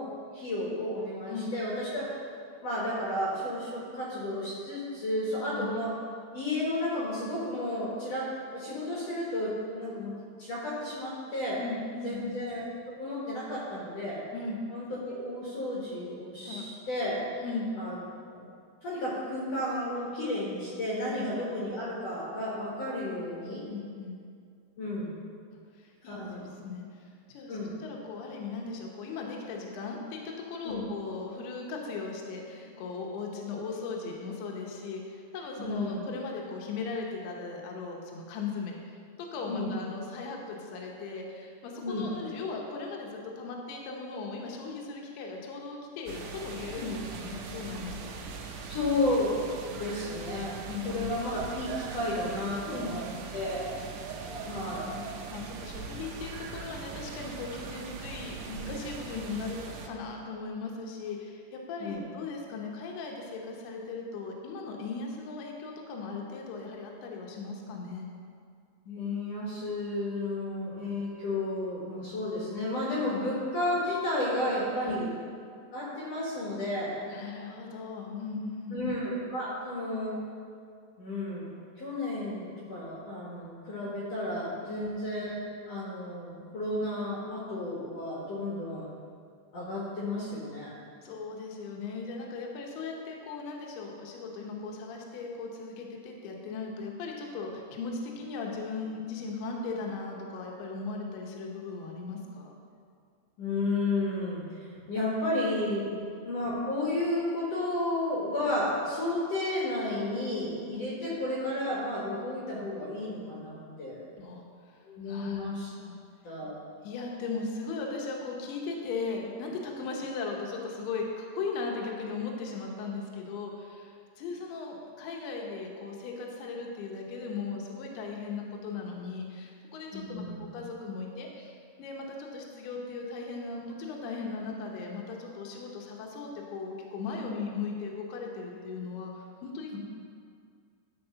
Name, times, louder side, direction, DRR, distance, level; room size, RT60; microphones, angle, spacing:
voice 1, 0.0-2.0 2.6-5.9 6.3-10.1 10.4-11.6 12.0-12.6 13.0-14.2 14.7-17.2 17.7-18.5 18.8-23.7 24.8-25.1 26.0-26.5 27.5-27.8 30.7-30.9 35.6-36.0 39.5-39.7 41.8-42.1 48.7-50.5 50.8-53.1 53.3-53.7 54.5-54.9 61.8-62.1 68.8-75.1 75.7-77.0 78.7-80.2 81.0-81.5 81.8-88.9 89.5-90.7 103.4-105.9 106.2-114.0 114.8-115.7 116.2-116.6 129.9-130.4 139.7-139.8, left 1 dB, 55° left, -6 dB, 2.0 m, -32 dB
voice 2, 11.6-12.4 14.3-14.6 16.5-16.6 17.4-17.7 21.1-21.3 23.7-24.1 25.7-38.8 39.2-48.1 50.7-51.1 52.6-52.9 54.3-55.0 55.3-68.1 73.1-73.2 74.9-75.1 77.1-79.0 84.7-84.9 91.0-102.5 105.9-106.0 114.2-114.8 115.1-115.5 115.8-116.0 116.8-139.8, left 4 dB, 75° left, 0 dB, 2.9 m, -38 dB
sound 1, 46.1-59.9, right 5 dB, 85° right, 3.0 m, -40 dB
12.5 x 4.9 x 5.7 m, 2.2 s
omnidirectional pair, 4.8 m